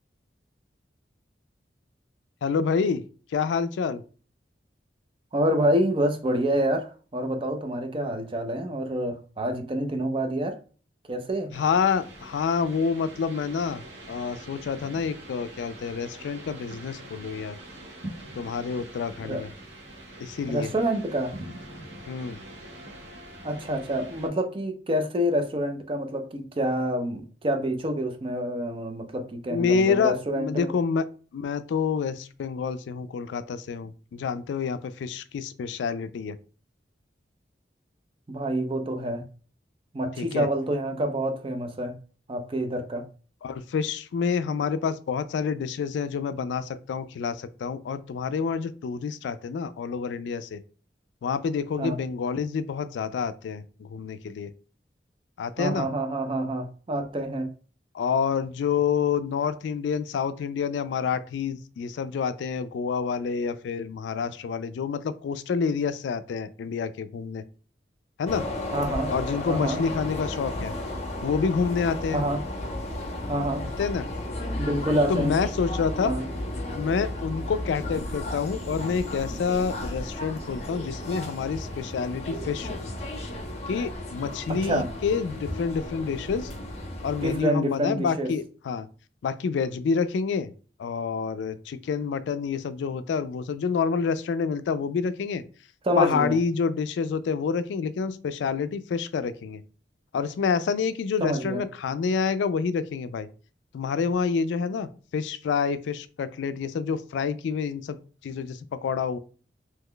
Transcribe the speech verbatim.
Hello भाई। क्या हाल चाल। और भाई बस बढ़िया यार। और बताओ तुम्हारे क्या हाल चाल है। और आज इतने दिनों बाद यार, कैसे? हाँ हाँ, वो मतलब मैं ना अ, सोच रहा था ना एक अ, क्या बोलते हैं रेस्टोरेंट का बिजनेस खोलूँ यार, तुम्हारे उत्तराखंड रे, में, इसीलिए। रेस्टोरेंट का? हम्म। अच्छा अच्छा, मतलब कि कैसे रेस्टोरेंट का? मतलब कि क्या क्या बेचोगे उसमें? अ, मतलब कि क्या मतलब मेरा रेस्टोरेंट में? देखो, मैं मैं तो वेस्ट बंगाल से हूँ, कोलकाता से हूँ। जानते हो यहाँ पे फिश की स्पेशलिटी है। भाई वो तो है। मच्छी ठीक है। चावल तो यहाँ का बहुत फेमस है, आपके इधर का। और फिश में हमारे पास बहुत सारे डिशेस हैं जो मैं बना सकता हूँ, खिला सकता हूँ। और तुम्हारे वहाँ जो टूरिस्ट आते हैं ना ऑल ओवर इंडिया से, वहाँ पे देखोगे हाँ बंगालीज भी बहुत ज्यादा आते हैं घूमने के लिए। आते हाँ हैं हाँ ना। हाँ हाँ हाँ हाँ, आते हैं। और जो नॉर्थ इंडियन, साउथ इंडियन या मराठीज, ये सब जो आते हैं, गोवा वाले या फिर महाराष्ट्र वाले, जो मतलब कोस्टल एरिया से आते हैं इंडिया के घूमने, है ना। हाँ हाँ और जिनको हाँ मछली हाँ खाने का शौक है, वो भी घूमने आते हाँ हैं। हाँ हाँ हाँ, आते हैं ना। बिल्कुल तो आते मैं हैं। सोच रहा था, हाँ मैं उनको कैटर करता हूँ और मैं एक ऐसा रेस्टोरेंट खोलता हूँ जिसमें हमारी स्पेशलिटी फिश हो, कि मछली अच्छा, के डिफरेंट डिफरेंट डिशेस और मेन्यू डिफरेंट हम बनाए। डिफरेंट बाकी डिशेस। हाँ, बाकी वेज भी रखेंगे, और चिकन मटन ये सब जो होता है और वो सब जो नॉर्मल रेस्टोरेंट में मिलता है वो भी रखेंगे। समझ गया, पहाड़ी जो डिशेस होते हैं वो रखेंगे, लेकिन हम स्पेशलिटी फिश का रखेंगे। और इसमें ऐसा नहीं है कि जो समझ रेस्टोरेंट गया। में खाने आएगा वही रखेंगे भाई। तुम्हारे वहाँ ये जो है ना, फिश फ्राई, फिश कटलेट, ये सब जो फ्राई की हुए इन सब चीजों, जैसे पकौड़ा हो,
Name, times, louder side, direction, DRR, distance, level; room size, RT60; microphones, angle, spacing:
voice 1, 2.4-3.0 3.3-4.0 11.5-17.6 18.4-19.5 20.2-20.7 22.1-22.4 29.5-31.0 31.3-36.4 40.2-40.5 43.4-50.6 51.2-54.5 55.4-55.9 57.9-67.4 68.2-68.4 69.1-70.7 71.2-72.2 73.8-74.1 75.1-76.1 76.7-82.8 83.7-86.5 87.0-88.9 89.2-90.5 90.8-95.4 96.0-99.6 100.1-103.3 103.7-108.0 108.2-109.2, left 6 dB, 80° left, 13 dB, 0.3 m, -28 dB
voice 2, 5.3-10.6 11.1-11.5 19.2-19.4 20.5-21.3 23.4-30.7 38.3-39.2 39.9-42.0 42.3-43.0 51.8-52.0 55.6-57.5 68.7-69.1 69.5-69.8 72.1-72.4 73.3-73.7 74.6-75.4 76.0-76.3 84.5-84.9 87.2-88.3 95.8-96.4 101.2-101.6, equal, 30° right, 6 dB, 0.4 m, -27 dB
sound 1, 11.5-24.3, right 1 dB, 75° right, 1.1 m, -44 dB
sound 2, 68.3-87.4, left 1 dB, 35° left, 0.6 m, -34 dB
2.9 x 2.2 x 3.7 m, 0.39 s
head